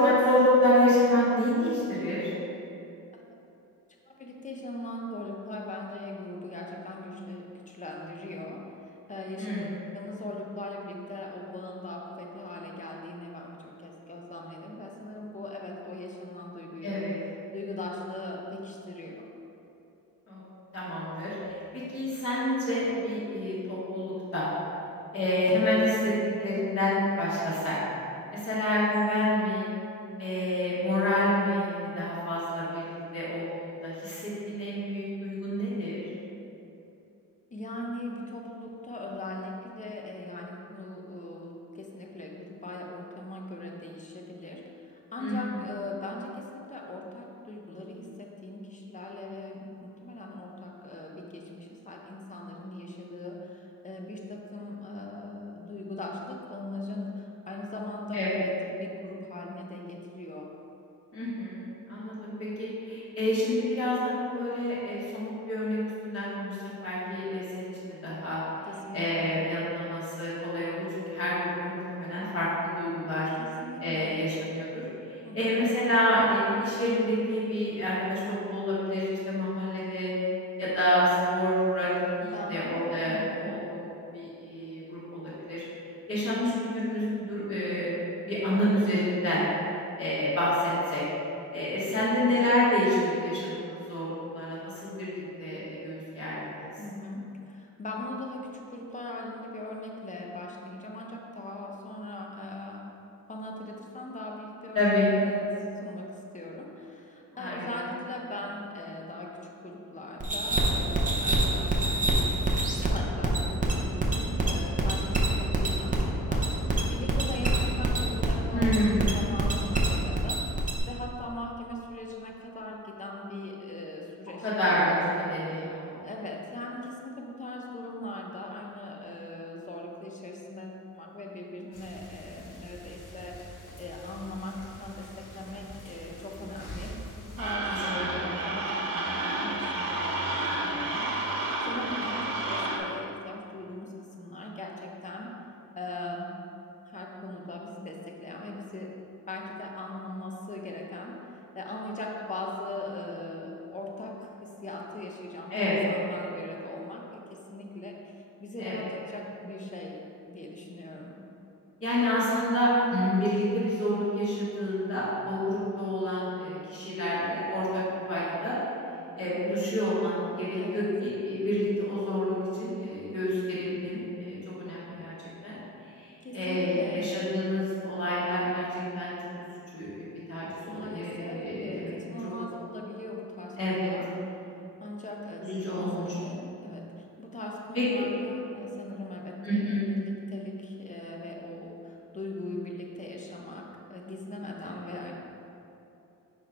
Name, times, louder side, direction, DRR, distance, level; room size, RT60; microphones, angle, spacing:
voice 1, 0.0-2.3 9.4-9.6 16.8-17.1 20.3-20.4 20.7-24.5 25.1-26.1 26.4-27.8 28.3-29.7 30.2-36.0 45.2-45.4 58.1-58.4 61.1-66.6 66.8-68.4 68.9-73.3 73.8-80.1 80.6-81.9 82.2-83.9 84.1-85.6 86.1-88.0 88.2-89.4 90.0-91.0 91.5-95.1 95.4-96.7 104.7-105.1 107.3-107.9 118.5-119.2 124.4-126.1 137.9-138.4 155.5-155.9 158.6-158.7 161.8-167.8 168.1-168.5 169.2-175.6 175.8-181.9 182.2-182.3 183.6-183.9 185.4-186.1 187.7-188.0 189.4-189.9 194.6-194.8, left 1 dB, 40° left, -9 dB, 1.4 m, -28 dB
voice 2, 4.1-17.2 17.5-19.2 37.5-58.5 58.8-60.5 68.7-69.4 73.4-74.2 75.2-75.6 82.2-83.6 91.9-92.3 96.8-102.8 103.3-105.5 105.8-112.3 112.7-124.7 126.0-133.4 133.8-141.3 141.6-145.3 145.8-146.3 146.9-148.9 149.3-158.1 158.4-161.2 170.5-170.9 176.2-177.1 180.7-184.1 184.5-195.1, left 2 dB, 20° left, 0 dB, 0.5 m, -40 dB
sound 1, 110.2-120.8, right 2 dB, 25° right, 0.6 m, -26 dB
sound 2, 131.7-137.5, equal, 65° left, 1.2 m, -45 dB
sound 3, 137.4-142.8, right 2 dB, 80° right, 0.9 m, -30 dB
6.3 x 3.7 x 4.5 m, 2.8 s
wide cardioid pair, 175°, 34 cm